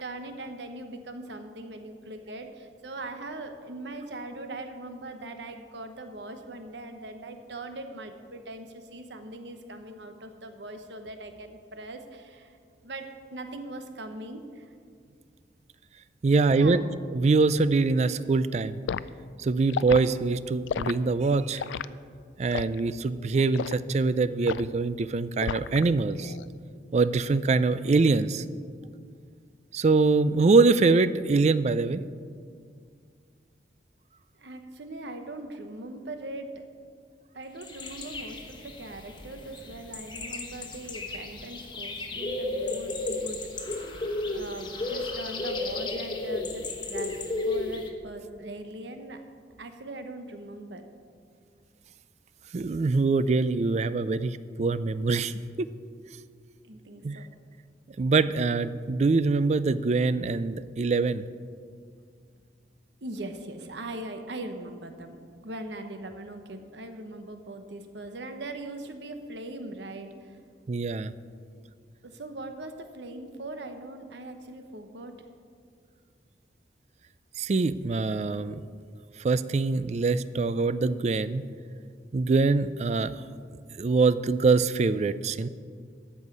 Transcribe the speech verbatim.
turn it and then you become something when you click it. So I have, in my childhood, I remember that I got the watch one day and then I turned it multiple times to see something is coming out of the watch so that I can press, but nothing was coming. Yeah, Yeah. even we also did in the school time. So we boys we used to bring the watch and we should behave in such a way that we are becoming different kind of animals or different kind of aliens. So who was your favorite alien by the way? Actually, I don't remember it. I don't remember most of the characters as well. I remember the Benton's costume. The way was he would uh, just turn the watch and uh, just dress for that person alien. Actually, I don't remember. Oh, really, you have a very poor memory. I think so. But uh, do you remember the Gwen and Eleven? Yes, yes, I, I, I remember them. Gwen and Eleven. Okay, I remember both these person. And there used to be a flame, right? Yeah. So what was the flame for? I don't. I actually forgot. See, um, first thing, let's talk about the Gwen. Gwen uh, was the girl's favorite scene.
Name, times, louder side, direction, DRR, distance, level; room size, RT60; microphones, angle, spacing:
voice 1, 0.0-12.6 12.8-14.7 16.4-16.8 34.4-36.7 37.3-43.9 44.2-47.2 47.5-49.2 49.6-50.8 56.6-57.3 63.0-70.4 72.0-75.1, right 2 dB, 75° right, 7 dB, 1.1 m, -40 dB
voice 2, 16.2-16.8 17.1-18.8 19.4-21.7 22.4-26.3 26.9-28.4 29.7-32.0 52.5-55.3 55.6-55.7 57.0-57.2 58.0-61.2 70.7-71.1 77.4-78.6 79.2-81.5 82.1-83.2 83.7-85.5, right 3 dB, 40° right, 15 dB, 0.3 m, -24 dB
Liquid, 18.9-19.1 19.7-20.0 20.7-21.0 21.6-21.9 22.5-22.8 23.5-23.8 24.5-24.7 25.4-25.8 26.2-26.5, left 7 dB, 85° left, 0.3 m, -32 dB
sound 1, 37.6-47.9, left 2 dB, 25° left, 1.1 m, -33 dB
13.5 x 5.5 x 7.9 m, 2.1 s
head